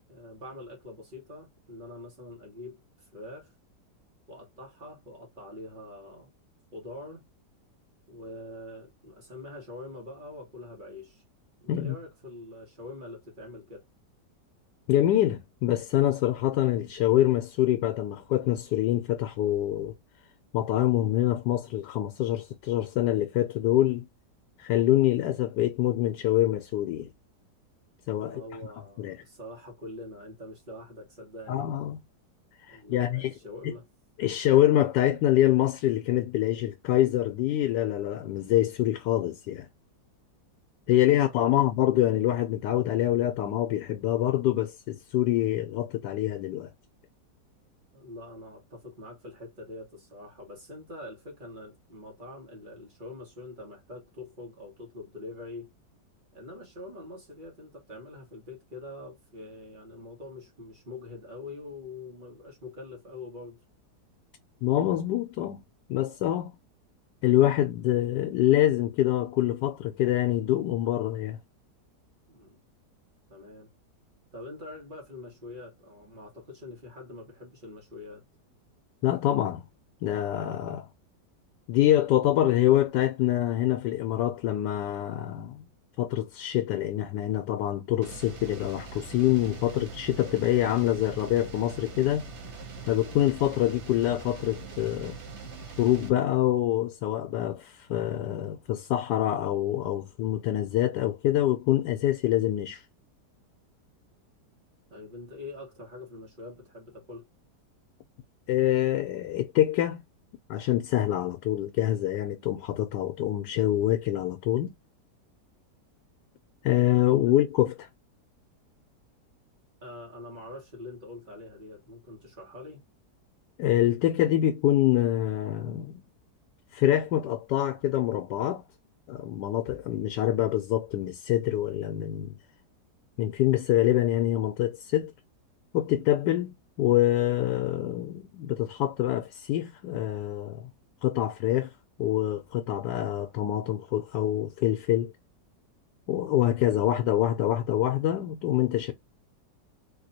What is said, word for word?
أه بعمل أكلة بسيطة، إن أنا مثلا أجيب فراخ وأقطعها وأقطع عليها خضار وأسميها شاورما بقى وأكلها بعيش. أنت إيه رأيك في الشاورما اللي بتتعمل كده؟ جميلة. بس أنا صراحة الشاورما السوري بعد ما إخواتنا السوريين فتحوا مطاعمهم هنا في مصر الخمستاشر ستاشر سنة اللي فاتوا دول، خلوني للأسف بقيت مدمن شاورما سوري، سواء لحمة أو هو فراخ. الصراحة كلنا، أنت مش لوحدك صدقني. آه يعني الشاورما الشاورما بتاعتنا اللي هي المصري اللي كانت بالعيش الكايزر دي، لا لا لا مش زي السوري خالص يعني. هي ليها طعمها برضو، يعني الواحد متعود عليها وليها طعمها وبيحبها برضو، بس السوري غطت عليها دلوقتي. لا انا اتفق معاك في الحته ديت الصراحه، بس انت الفكره ان المطاعم ال- الشاورما السوري انت محتاج تخرج او تطلب دليفري، انما الشاورما المصري ديت انت بتعملها في البيت كده، في يعني الموضوع مش مش مجهد قوي وما بيبقاش مكلف قوي برضه. ما هو مظبوط اه، بس اه الواحد آه، لازم كده كل فترة كده يعني يدوق من بره يعني. تمام. طب انت رايك بقى في المشويات؟ أو ما اعتقدش ان في حد ما بيحبش المشويات. لا طبعا، ده دي تعتبر الهواية بتاعتنا هنا في الإمارات لما فترة الشتاء، لأن احنا هنا طبعا طول الصيف بنبقى محبوسين، وفترة الشتاء بتبقى هي عاملة زي الربيع في مصر كده. فبتكون الفترة دي كلها فترة آه، خروج بقى، وسواء بقى في آه، في الصحراء أو أو في المتنزهات أو كده، ويكون أساسي لازم نشوي. طيب انت ايه اكتر حاجه في المشويات بتحب تاكلها؟ آه، التكة عشان سهلة على طول جاهزة، يعني تقوم حاططها وتقوم شاوي واكل على طول. آه، والكفتة. آه انا ما اعرفش اللي انت قلت عليها ديت، ممكن تشرحها لي؟ التكة دي بيكون آه، فراخ متقطعة كده مربعات، آه، مناطق مش عارف بقى بالظبط من الصدر ولا من من فين، بس غالبا يعني هي منطقة الصدر. وبتتبل وبتتحط بقى في السيخ، آه، قطع فراخ وقطع بقى طماطم خض- أو فلفل، وهكذا واحدة واحدة واحدة واحدة، وتقوم انت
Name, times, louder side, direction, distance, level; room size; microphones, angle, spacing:
voice 1, 0.1-3.5 4.3-6.3 6.7-7.2 8.1-11.2 11.6-13.9 28.2-31.7 32.7-33.9 41.5-41.6 47.9-55.7 56.3-63.6 72.3-72.6 73.3-73.7 74.3-78.2 104.9-107.3 119.8-122.8, left 2 dB, 30° right, 1.5 m, -44 dB
voice 2, 14.9-19.9 20.5-24.1 24.6-27.1 28.1-28.4 29.0-29.2 31.5-32.0 32.7-33.3 33.6-33.7 34.2-39.7 40.9-46.7 64.6-65.6 65.9-66.5 67.2-71.4 79.0-79.6 80.0-80.9 81.7-85.7 86.0-92.3 92.9-95.2 95.8-102.8 108.5-110.0 110.5-114.7 116.6-117.9 123.6-126.0 126.7-128.6 129.1-132.4 133.2-135.1 135.7-140.7 141.0-141.7 142.0-145.1 146.1-148.9, left 13 dB, 80° left, 1.2 m, -25 dB
sound 1, 88.0-96.1, right 4 dB, 55° right, 0.9 m, -42 dB
3.3 x 2.9 x 2.7 m
omnidirectional pair, 1.8 m